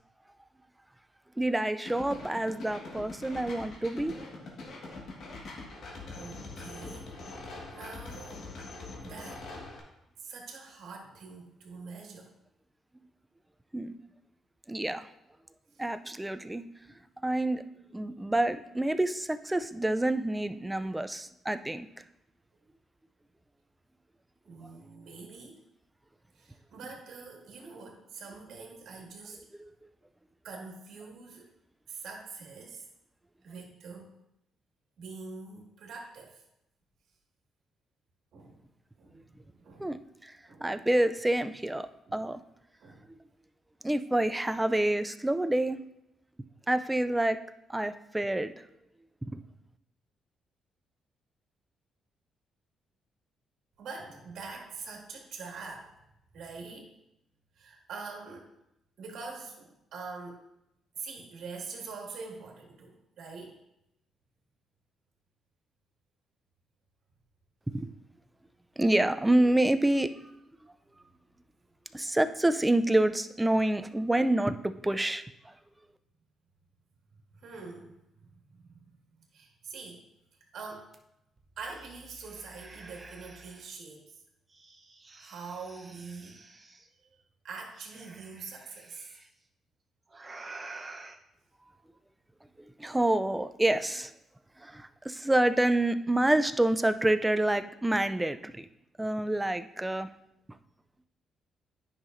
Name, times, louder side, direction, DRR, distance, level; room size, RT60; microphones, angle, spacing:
voice 1, 1.4-4.2 13.7-14.0 14.7-15.1 15.8-16.7 17.2-17.6 17.9-21.9 28.6-28.7 29.5-29.7 39.8-40.3 40.6-42.4 43.8-45.8 46.7-47.4 47.7-48.5 49.3-49.4 67.7-67.9 68.8-70.3 71.9-75.5 92.8-94.1 94.6-98.7 99.0-100.1, right 1 dB, 10° right, 10 dB, 0.4 m, -28 dB
sound 1, 1.9-9.8, left 3 dB, 65° left, 1.6 m, -43 dB
voice 2, 6.1-7.1 7.7-8.5 9.0-9.5 10.2-12.3 15.7-15.8 24.4-25.6 26.3-29.4 30.4-31.5 31.9-32.8 33.4-34.1 35.0-36.4 38.3-38.6 39.0-40.0 40.5-40.7 42.1-42.3 42.8-43.0 53.8-56.0 56.3-56.9 57.6-58.5 59.0-60.4 60.9-63.6 77.3-79.0 79.3-80.0 80.5-80.9 81.6-84.1 85.1-86.4 87.4-89.1, right 4 dB, 70° right, 0 dB, 1.8 m, -44 dB
Xenomorph Noise, 80.9-81.0 81.4-83.8 84.5-86.9 87.7-89.3 90.1-91.1, right 3 dB, 30° right, 0.8 m, -49 dB
10.0 x 5.7 x 2.6 m, 0.84 s
cardioid pair, 85°, 0 cm